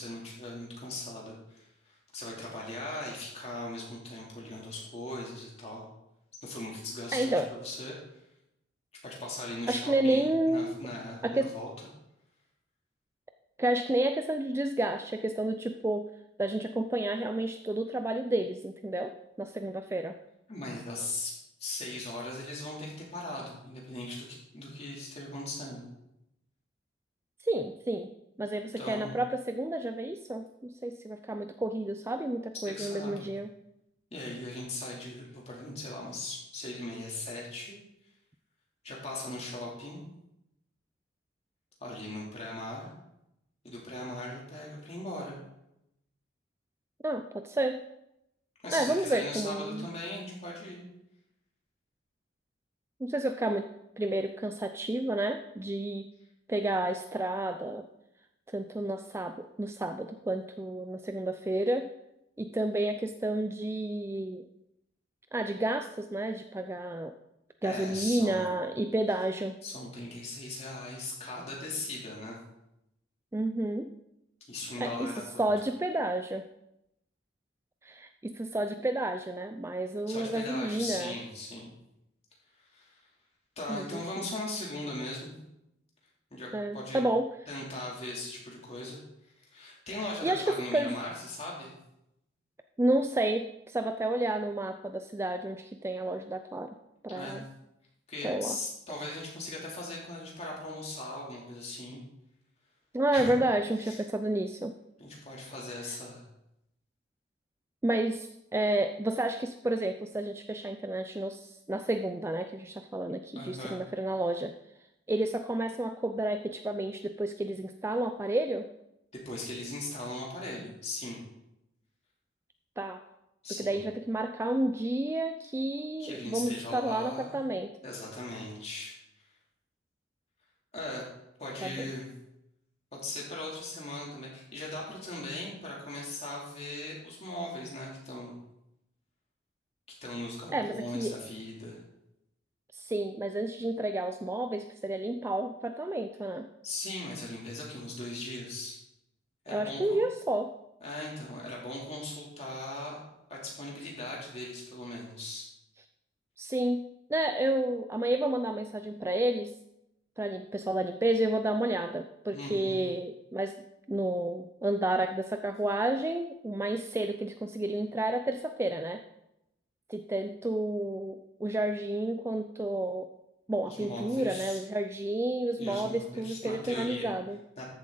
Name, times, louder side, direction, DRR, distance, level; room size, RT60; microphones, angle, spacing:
voice 1, 0.0-5.9 6.4-8.2 9.0-11.7 20.5-25.9 28.8-29.1 32.7-33.3 34.1-37.8 38.8-40.0 41.8-42.9 43.6-45.4 48.6-50.8 67.6-68.5 69.6-72.4 74.5-75.5 80.1-81.7 82.7-83.0 83.6-85.3 86.3-87.0 87.5-91.7 97.1-97.5 98.1-102.0 103.1-103.3 103.8-104.0 105.0-106.2 113.3-113.8 119.2-121.2 123.4-123.8 126.0-127.4 127.8-129.0 130.7-131.1 131.4-132.1 132.9-138.3 140.0-141.8 146.6-148.8 149.4-150.0 150.8-153.0 153.3-155.5 162.3-162.8 173.6-174.6 175.6-177.1 177.6-177.7, left 2 dB, 35° left, -3 dB, 3.0 m, -39 dB
voice 2, 7.1-7.5 9.7-10.8 11.2-11.6 13.6-16.1 16.4-20.2 27.4-28.1 28.4-33.5 47.0-47.8 48.7-49.9 53.0-53.7 54.0-56.1 56.5-57.9 58.5-61.9 62.4-64.5 65.3-67.2 67.6-69.6 73.3-73.9 74.8-75.1 75.4-76.5 77.8-81.1 83.7-84.2 86.5-87.3 90.2-91.0 92.8-96.7 97.0-97.4 98.2-98.6 99.1-99.2 102.9-104.8 105.8-106.0 107.8-114.5 115.1-118.7 122.8-123.0 123.6-127.8 131.6-131.9 140.5-141.1 142.7-146.5 149.5-150.5 156.4-156.8 157.1-159.6 160.2-163.6 163.9-169.0 169.9-173.1 173.5-177.4, right 1 dB, 15° right, 8 dB, 0.3 m, -31 dB
13.5 x 7.4 x 3.9 m, 0.84 s
head